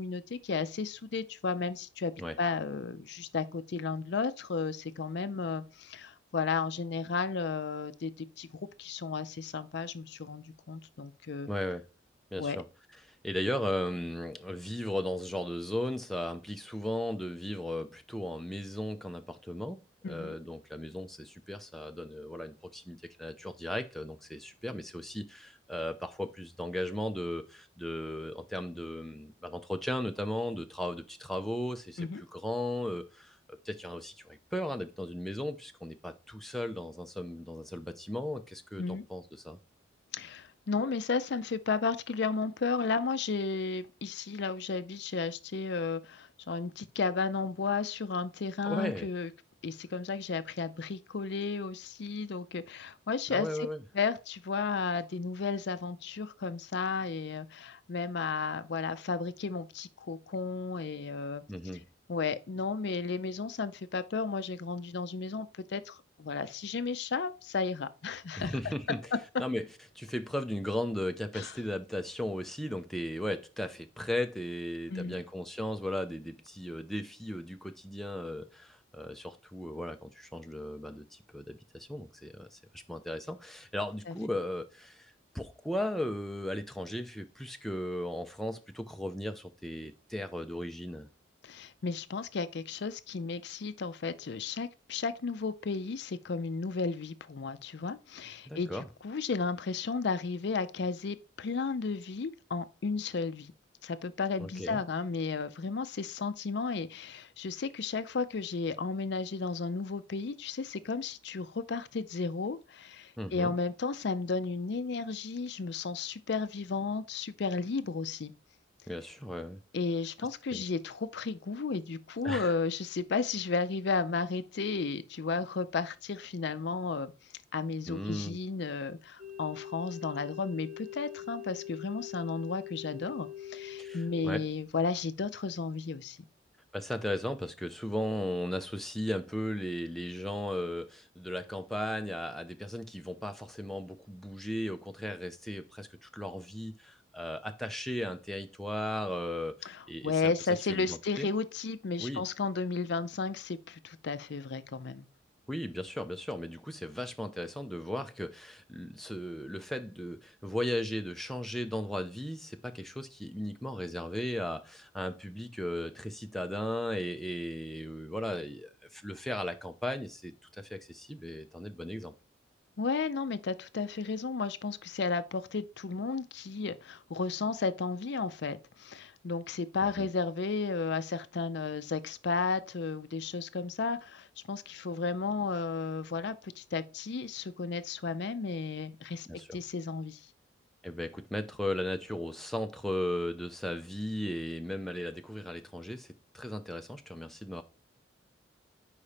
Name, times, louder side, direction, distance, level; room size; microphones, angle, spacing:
voice 1, 0.0-2.1 2.4-8.1 8.4-8.5 8.8-11.5 12.4-12.6 20.0-20.3 32.0-32.2 38.8-39.0 40.1-49.3 49.6-53.7 53.9-61.4 62.1-68.7 71.3-71.5 74.9-75.2 84.1-84.2 91.4-103.5 103.8-118.3 119.7-127.1 127.5-136.2 149.6-149.8 150.0-155.1 172.8-189.3 189.5-190.2, left 4 dB, 60° left, 0.5 m, -33 dB
voice 2, 11.5-11.8 12.3-12.7 13.0-19.8 20.1-33.4 33.6-39.6 48.6-49.1 53.3-53.8 61.5-61.8 68.4-69.0 69.4-69.7 69.9-91.1 98.5-98.9 104.4-104.8 113.2-113.5 118.9-119.6 120.5-120.6 122.2-122.5 127.9-128.4 133.8-134.4 136.7-150.3 150.7-151.3 152.0-152.2 155.5-172.1 179.8-180.1 189.3-189.6 190.8-197.6, left 1 dB, ahead, 0.5 m, -36 dB
sound 1, 129.2-134.3, left 11 dB, 40° right, 0.6 m, -43 dB
4.9 x 4.2 x 5.0 m
head